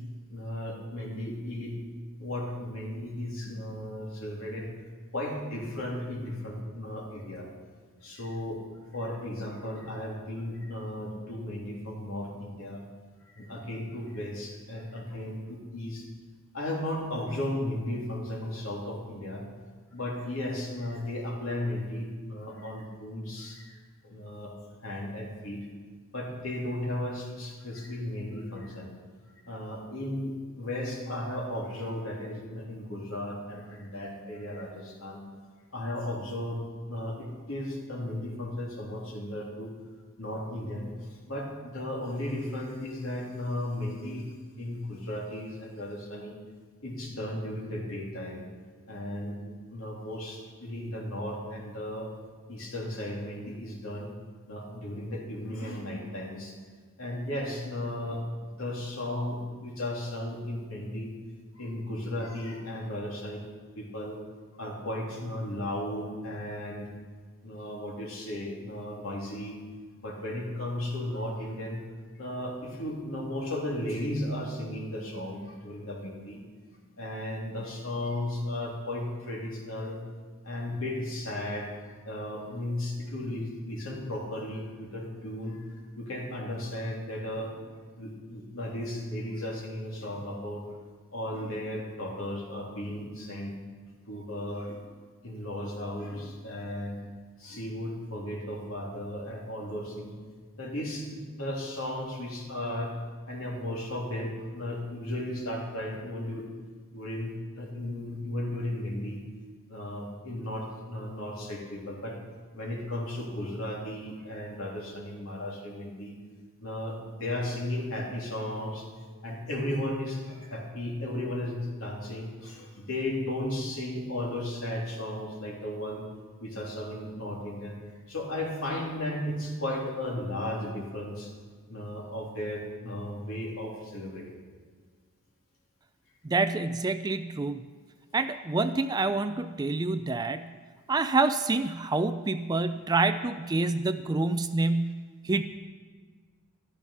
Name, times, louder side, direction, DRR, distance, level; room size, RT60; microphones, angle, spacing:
voice 1, 0.3-1.8 2.2-4.7 5.1-7.5 8.0-8.6 8.9-12.8 13.2-16.1 16.5-19.4 19.9-23.7 24.0-24.5 24.8-25.6 26.1-28.9 29.4-35.2 35.7-39.7 40.2-44.3 44.6-46.3 46.8-48.4 48.9-52.1 52.5-54.1 54.5-56.5 57.0-58.2 58.6-61.1 61.5-63.4 63.7-64.2 64.6-66.9 67.4-69.6 70.0-71.8 72.2-76.4 77.0-80.0 80.4-85.7 86.0-87.5 88.0-90.7 91.1-93.5 94.1-94.8 95.2-97.0 97.4-100.1 100.6-103.0 103.3-106.4 106.9-109.2 109.7-112.2 112.5-116.1 116.6-118.9 119.2-126.0 126.4-127.8 128.1-131.3 131.7-134.4 145.2-145.3, left 1 dB, 65° left, -2 dB, 3.2 m, -35 dB
voice 2, 136.2-137.6 138.1-140.5 140.9-145.4, right 3 dB, 20° right, 11 dB, 0.3 m, -27 dB
13.5 x 12.5 x 5.7 m, 1.5 s
head